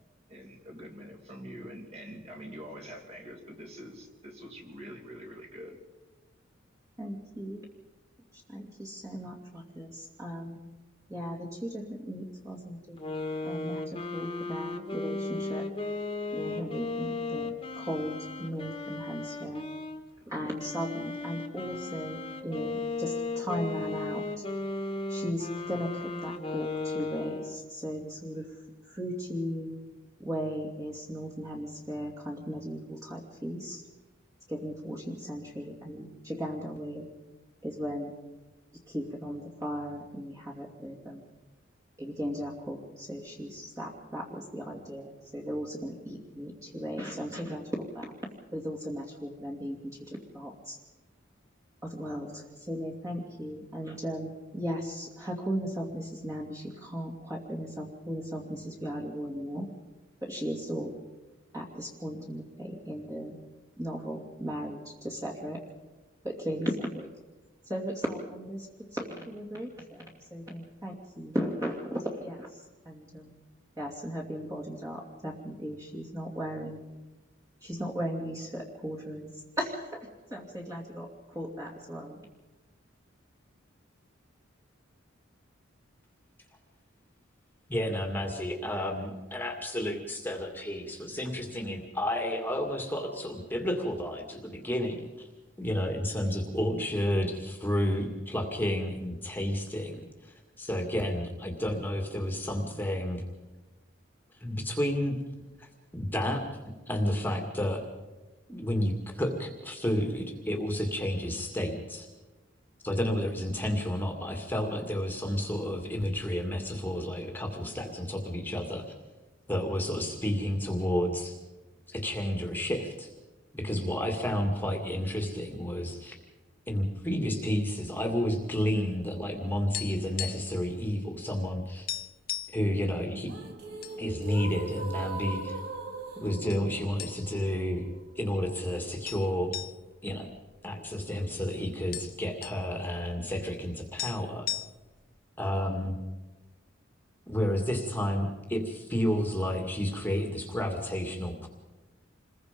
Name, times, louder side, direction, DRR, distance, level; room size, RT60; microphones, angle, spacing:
voice 1, 0.3-5.8, equal, 30° right, 1 dB, 3.4 m, -45 dB
voice 2, 7.0-7.6 8.3-10.6 11.1-13.0 13.4-15.6 16.3-19.6 20.3-24.4 25.1-28.5 28.8-29.7 30.2-33.8 34.5-37.0 37.6-38.1 38.9-41.2 42.0-48.1 48.5-50.8 51.8-59.7 60.2-60.9 61.5-63.4 63.8-65.6 66.2-67.1 67.6-70.0 70.3-73.3 73.8-76.8 77.6-79.3 79.6-82.2, equal, 15° right, -3 dB, 2.7 m, -37 dB
sound 1, 13.0-20.0 20.6-27.7, left 3 dB, 25° left, 2.0 m, -35 dB
voice 3, 87.7-95.3 95.6-103.2 104.3-105.2 105.6-106.4 106.9-107.8 108.5-112.1 112.8-118.9 119.5-121.3 121.9-123.1 123.5-126.2 126.7-131.9 132.5-133.3 134.0-135.6 136.2-137.8 138.2-139.5 140.0-140.3 140.6-144.5 145.4-146.0 147.3-151.5, equal, 10° left, 2 dB, 2.3 m, -31 dB
sound 2, 129.7-130.6 130.9-131.1 131.4-131.5 131.9-132.6 133.3-134.0 134.4-134.5 135.2-135.8 136.5-136.7 137.0-137.5 137.9-138.0 139.0-141.1 141.4-141.5 141.7-142.6 143.7-143.8 144.0-145.0, left 12 dB, 45° left, 0.8 m, -37 dB
sound 3, 133.0-139.0, right 3 dB, 50° right, 2.4 m, -40 dB
28.0 x 21.5 x 5.3 m, 1.2 s
head